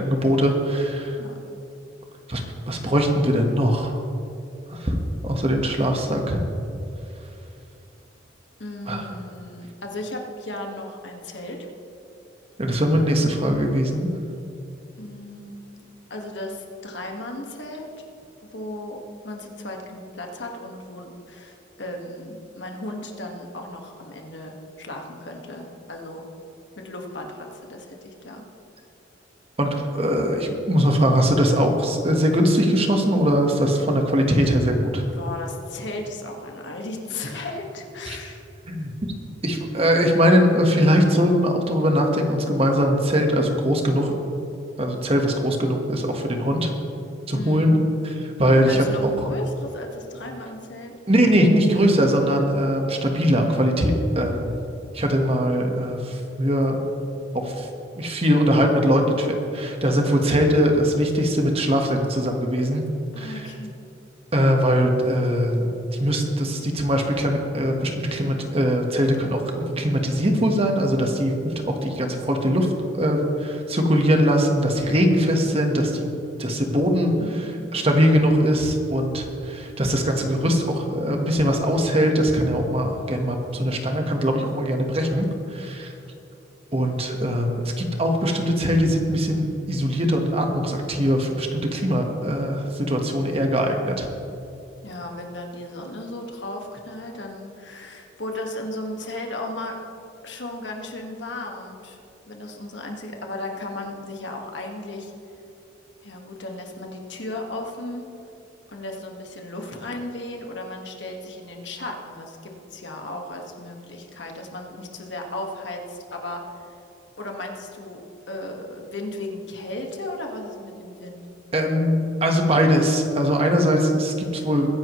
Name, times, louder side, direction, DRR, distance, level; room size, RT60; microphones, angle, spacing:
voice 1, 0.0-1.2 2.3-3.9 4.7-5.0 5.2-6.4 8.9-9.0 12.6-14.1 29.6-35.0 38.1-38.2 38.6-38.9 39.4-44.1 44.8-46.7 47.3-47.8 48.2-49.1 51.1-54.5 54.9-56.8 57.4-57.7 58.0-62.8 63.2-63.5 64.3-65.7 65.9-72.7 73.0-76.1 76.4-85.9 86.7-94.1 121.5-124.8, equal, 30° right, 3 dB, 1.3 m, -21 dB
voice 2, 8.6-11.7 15.0-15.8 16.1-17.9 18.5-19.0 19.2-26.2 26.8-28.5 35.1-38.4 39.4-39.9 47.3-47.7 48.7-50.9 63.1-63.7 77.2-77.5 94.8-99.8 100.2-102.0 102.3-105.1 106.0-108.1 108.7-116.4 117.2-118.0 118.3-121.2, left 1 dB, 70° left, 2 dB, 1.7 m, -35 dB
22.5 x 10.5 x 3.1 m, 2.8 s
head